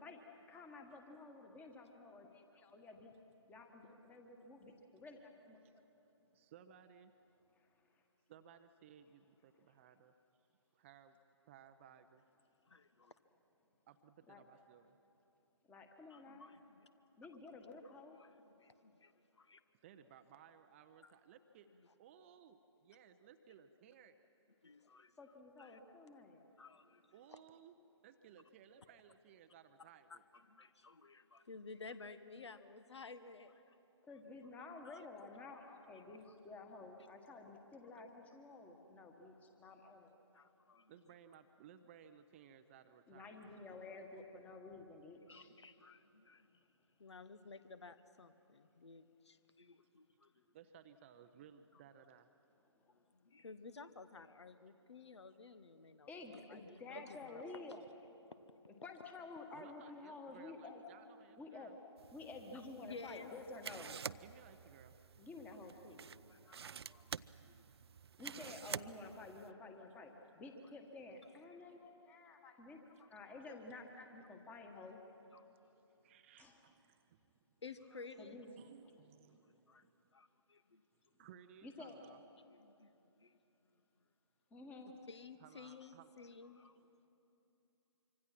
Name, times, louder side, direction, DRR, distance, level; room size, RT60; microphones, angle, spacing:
voice 1, 0.0-3.1 3.5-5.6 7.6-7.7 9.7-9.8 14.3-14.5 15.7-16.5 17.2-18.2 25.2-26.4 34.1-40.2 43.1-45.5 52.7-52.8 56.1-57.8 58.7-60.8 61.4-61.7 62.1-63.9 65.2-66.0 68.2-72.8 73.1-75.0 76.4-76.6 78.2-78.5 81.6-82.0 84.5-85.0, left 3 dB, 10° left, 4 dB, 1.6 m, -52 dB
voice 2, 6.3-7.1 8.3-10.2 10.7-11.2 11.4-12.2 13.9-15.0 19.8-21.7 22.0-24.2 27.1-27.8 28.0-30.2 40.9-43.7 50.5-52.3 55.3-55.4 59.5-61.8 64.2-64.9 65.5-65.6 72.9-73.0 76.0-77.2 78.6-79.9 81.2-82.2 84.9-85.0 85.4-86.1 86.8-86.9, right 8 dB, 25° right, 9 dB, 0.7 m, -61 dB
voice 3, 12.7-13.1 16.1-16.9 17.8-19.6 21.0-21.1 21.7-21.9 24.6-25.1 25.6-25.8 26.6-27.0 27.3-27.4 29.8-30.2 30.5-33.8 34.8-35.0 36.2-36.3 40.3-40.9 45.3-46.6 47.0-50.4 52.9-57.8 62.8-63.3 66.3-67.6 68.6-68.7 73.0-73.1 75.3-75.4 77.6-78.5 79.7-79.9 80.1-80.8 82.5-82.9 83.2-83.4 85.1-86.8, left 4 dB, 65° left, 12 dB, 1.2 m, -55 dB
sound 1, 62.0-69.5, right 7 dB, 55° right, 0.4 m, -49 dB
25.0 x 25.0 x 6.0 m, 3.0 s
figure-of-eight pair, 140°, 16 cm